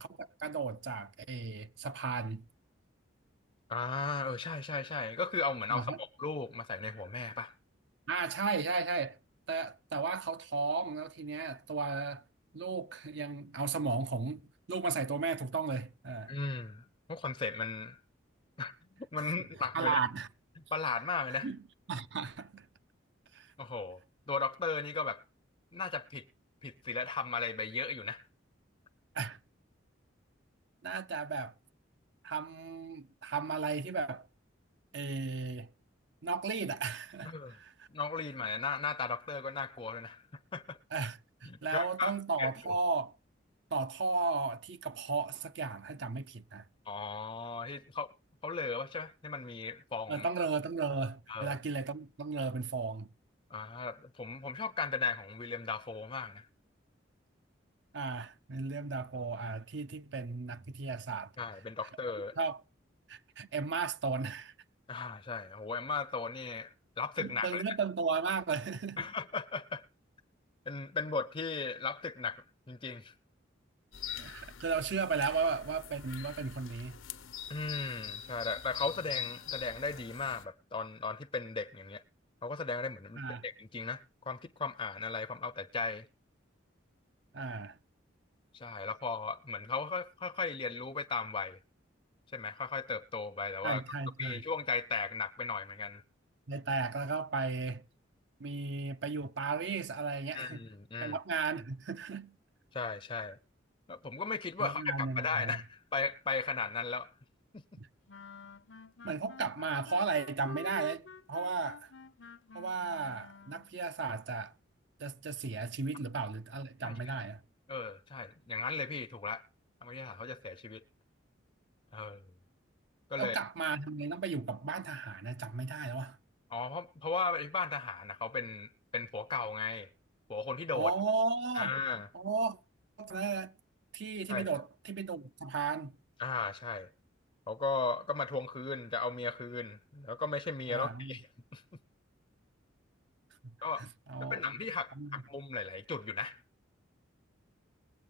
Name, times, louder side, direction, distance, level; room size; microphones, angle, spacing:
voice 1, 0.2-2.4 5.7-6.0 8.1-9.2 9.5-12.2 12.5-14.4 14.7-16.3 19.7-20.3 21.3-21.6 21.9-22.7 23.3-23.5 29.1-29.4 30.8-31.5 32.2-34.2 34.9-35.7 36.2-37.9 40.9-43.1 43.7-46.7 50.1-53.1 57.9-61.3 62.4-62.6 63.1-64.5 67.2-69.0 74.2-77.0 83.2-83.4 87.3-87.8 93.6-94.4 96.5-97.8 98.4-100.7 101.0-102.3 104.6-105.6 107.8-107.9 109.0-111.9 112.5-114.5 115.0-117.4 123.2-126.2 130.7-131.7 132.1-132.6 133.0-133.5 133.9-135.9 140.7-141.2 143.8-144.4 145.0-145.2, right 4 dB, 60° right, 0.6 m, -35 dB
voice 2, 3.7-7.5 16.3-18.0 18.6-18.7 19.1-20.0 20.7-21.5 23.6-24.0 24.3-25.2 25.7-26.2 26.6-28.2 37.2-37.6 37.9-40.2 40.5-40.8 41.5-42.1 42.4-42.8 46.9-48.1 48.4-50.2 51.3-51.5 53.5-56.5 61.4-62.4 64.9-67.8 69.0-69.8 70.7-73.1 77.5-82.0 82.4-86.1 88.5-91.6 92.3-93.8 94.2-96.0 100.3-101.2 102.7-103.4 103.9-107.1 116.8-116.9 117.7-119.4 119.8-120.8 121.9-122.2 123.1-123.4 126.5-129.9 130.3-130.9 131.5-132.1 134.3-134.5 136.2-136.9 137.5-141.2 141.5-141.6 143.6-143.8 144.2-146.4, left 4 dB, 25° left, 0.5 m, -36 dB
sound 1, 73.9-80.4, left 10 dB, 90° left, 0.9 m, -43 dB
sound 2, 108.1-113.7, left 4 dB, 65° left, 0.6 m, -49 dB
21.0 x 8.3 x 3.7 m
head